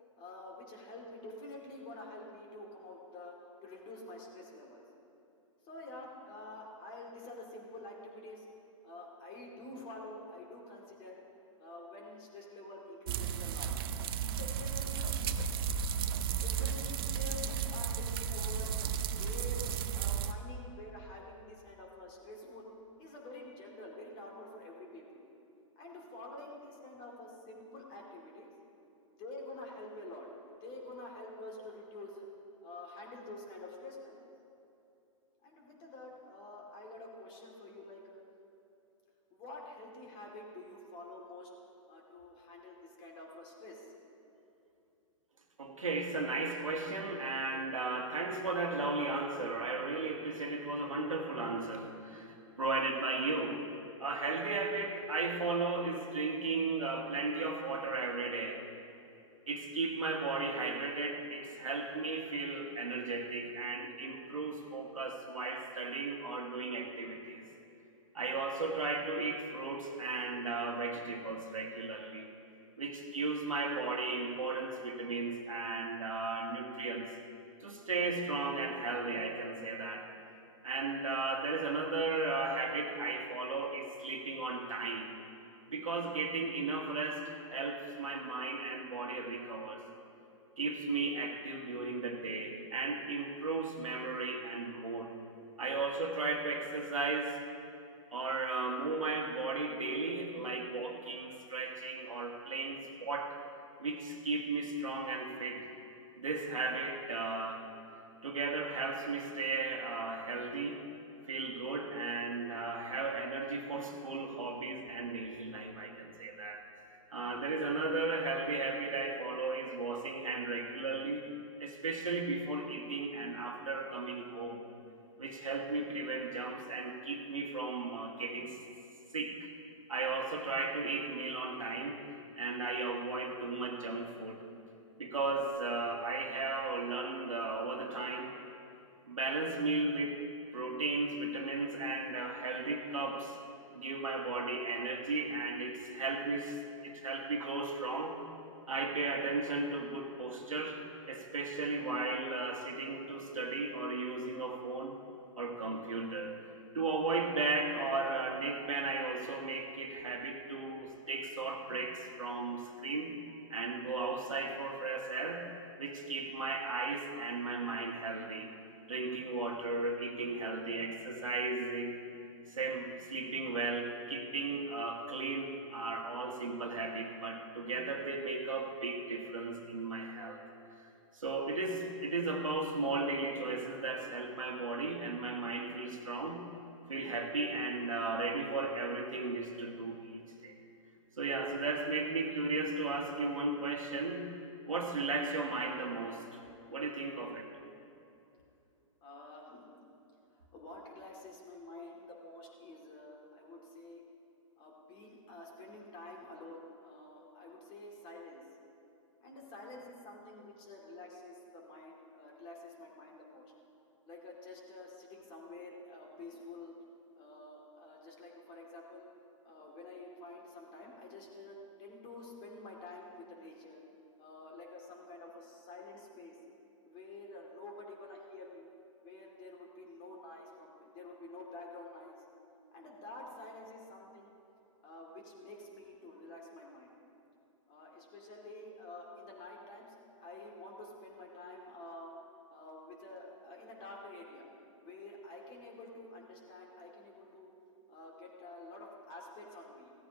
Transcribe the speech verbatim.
uh, which help me, definitely gonna help me to come out the, to reduce my stress levels. So yeah, uh, I these are the simple activities uh, I do follow, I do consider uh, when stress level increases a lot. So uh, finding where having this kind of uh, stressful is a very general, very normal for every people. And following this kind of uh, simple activities, they're gonna help a lot. They're gonna help us to reduce, uh, handle those kind of stress levels. And with that, uh, I got a question for you, like, what healthy habit do you follow most uh, to handle this kind of uh, stress? Okay, it's a nice question, and uh, thanks for that lovely answer. I really appreciate it. Was a wonderful answer provided by you. A healthy habit I follow is drinking uh, plenty of water every day. It's keep my body hydrated. It's helped me feel energetic and improves focus while studying or doing activities. I also try to eat fruits and uh, vegetables regularly, which gives my body important vitamins and uh, nutrients to stay strong and healthy. I can say that. And uh, there is another uh, habit I follow is sleeping on time, because getting enough rest helps my mind and body recovers, keeps me active during the day, and improves memory and mood. I also try to exercise or uh, move my body daily, like walking, stretching, or playing sport, which keep me strong and fit. This habit uh, together helps me stay uh, healthy, feel good, and uh, have energy for school, hobbies, and daily life. I can say that. Uh, there is another healthy habit I follow is washing hand regularly, especially before eating and after coming home, which help me prevent germs and keep me from uh, getting s- sick. I also try to eat meal on time, and I avoid too much junk food, because uh, I have learned uh, over the time balanced meal with proteins, vitamins, and uh, healthy carbs give my body energy, and it's help me it help me grow strong. I pay attention to good posture, especially while uh, sitting to study or using a phone or computer. To avoid back or uh, neck pain, I also make it habit to take short breaks from screen and go outside for fresh air, which keep my eyes and my mind healthy. Drinking water, eating healthy, exercising, same, sleeping well, keeping uh, clean are all simple habits, but together they make a big difference in my health. So it is it is about small daily choices that help my body and my mind feel strong, feel happy, and uh, ready for everything needs to do each day. So yeah, so that's made me curious to ask you one question. What's relax your mind the most? What do you think of it? Um, what relaxes my mind the most is, uh, I would say, uh, being uh, spending time alone. Uh, I would say silence, and the silence is something which uh, relaxes the mind, uh, relaxes my mind the most. Like uh, just uh, sitting somewhere uh, peaceful, uh, uh, just like for example, uh, when I find some time, I just uh, tend to spend my time with the nature, uh, like uh, some kind of a silent space where uh, nobody gonna hear me, where there would be no noise, from, there would be no background noise, and that silence is something uh, which makes me to relax my mind. Uh, especially uh, in the night times, I want to spend my time uh, uh, with a, uh, in a darker area where I can able to understand, I can able to uh, get a lot of aspects on me.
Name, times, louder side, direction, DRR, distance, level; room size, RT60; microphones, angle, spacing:
voice 1, 0.2-3.3 3.6-4.8 5.6-8.5 8.8-11.2 11.6-13.7 14.2-15.1 16.4-18.8 19.2-22.7 23.0-25.3 25.8-28.5 29.2-30.3 30.6-32.3 32.6-34.3 35.4-38.2 39.3-41.5 41.9-43.9 199.0-199.7 200.5-204.0 204.6-208.4 209.2-213.5 214.1-216.7 217.2-219.1 219.4-223.8 224.2-226.4 226.8-228.7 229.0-232.2 232.7-234.3 234.8-236.9 237.7-239.9 240.2-242.1 242.5-247.5 247.9-249.9, left 2 dB, 30° left, 0 dB, 2.3 m, -48 dB
sound 1, 13.1-20.3, right 7 dB, 45° right, 0.5 m, -34 dB
voice 2, 45.6-53.6 54.0-58.7 59.5-67.5 68.1-72.3 72.8-77.1 77.6-80.1 80.6-85.1 85.7-89.9 90.6-95.1 95.6-97.4 98.1-103.3 103.8-105.7 106.2-107.7 108.2-110.8 111.3-121.3 121.6-124.6 125.2-128.6 129.1-129.5 129.9-132.1 132.4-134.5 135.0-138.3 139.1-143.4 143.7-148.2 148.7-155.0 155.4-156.4 156.7-163.2 163.5-165.5 165.8-168.5 168.9-172.0 172.5-180.4 180.8-186.5 186.9-190.6 191.2-194.3 194.7-196.4 196.7-197.5, right 3 dB, 75° right, 2 dB, 1.4 m, -35 dB
16.5 x 13.5 x 2.8 m, 2.8 s
figure-of-eight pair, 115°, 17 cm